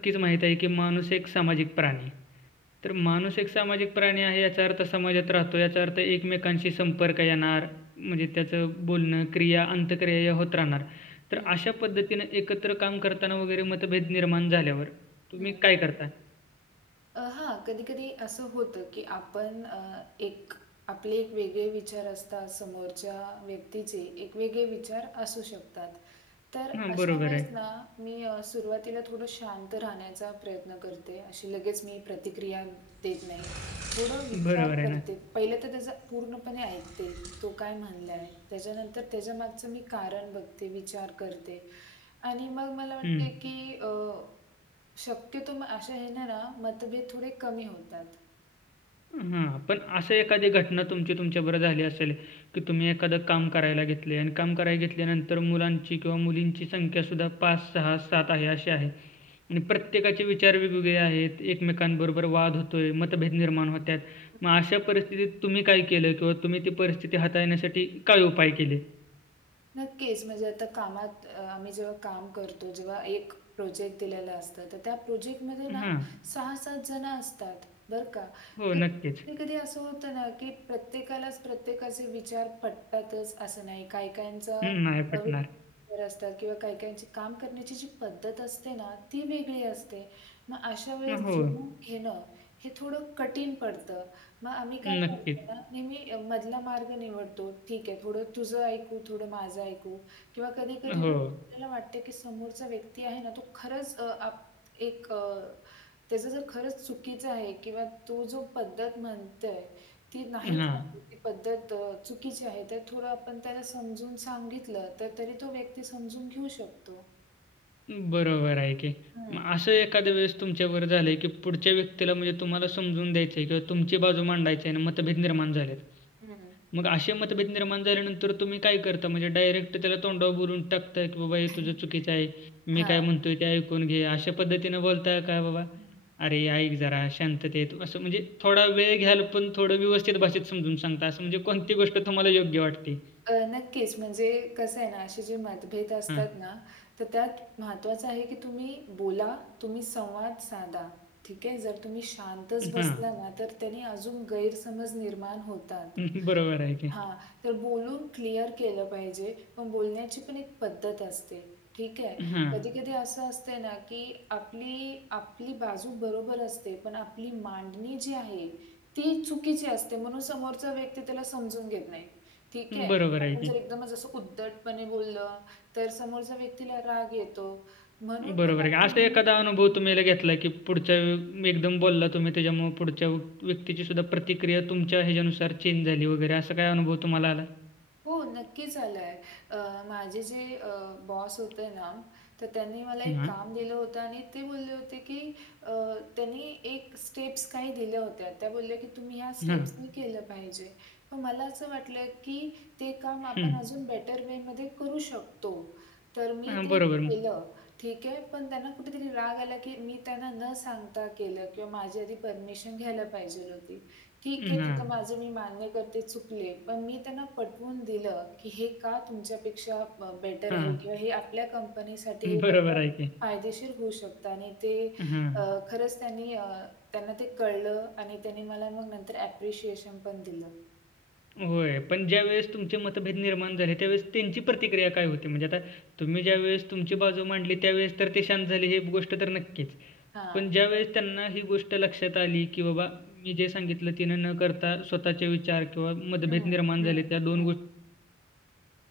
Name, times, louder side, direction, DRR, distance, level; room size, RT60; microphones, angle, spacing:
voice 1, 0.0-2.1 2.8-7.7 8.0-14.9 15.3-16.1 26.7-27.4 34.3-35.0 43.0-43.3 49.1-59.1 59.5-68.8 75.7-76.0 78.6-79.1 84.6-85.4 91.1-91.5 94.8-95.3 100.9-101.3 110.4-110.8 117.9-118.9 119.3-125.8 126.7-135.7 136.2-143.0 146.1-146.2 152.6-153.0 156.0-156.9 162.2-162.6 172.7-173.5 178.2-187.5 193.0-193.3 199.4-199.7 203.4-203.6 206.5-207.1 214.4-214.9 220.5-220.8 222.2-223.1 225.0-225.4 231.4-239.9 240.3-247.5, left 3 dB, 40° left, 12 dB, 0.5 m, -26 dB
voice 2, 17.1-20.3 20.9-26.3 26.5-44.3 45.0-48.1 54.7-54.8 69.7-73.2 73.6-77.6 77.9-78.8 79.3-84.7 85.1-85.3 85.9-101.2 101.5-104.4 104.7-110.8 111.1-117.0 119.1-119.5 126.2-126.6 131.5-131.7 132.7-133.0 135.8-136.0 143.3-150.9 151.2-155.9 156.2-156.3 156.9-161.5 161.7-172.9 173.3-179.3 179.7-179.8 188.0-206.8 207.0-222.8 223.2-230.5 240.1-240.4 246.3-247.0 247.3-247.5, equal, 85° right, 5 dB, 1.2 m, -36 dB
sound 1, 32.4-40.1, right 2 dB, 65° right, 4.8 m, -45 dB
20.0 x 8.2 x 2.4 m, 0.83 s
head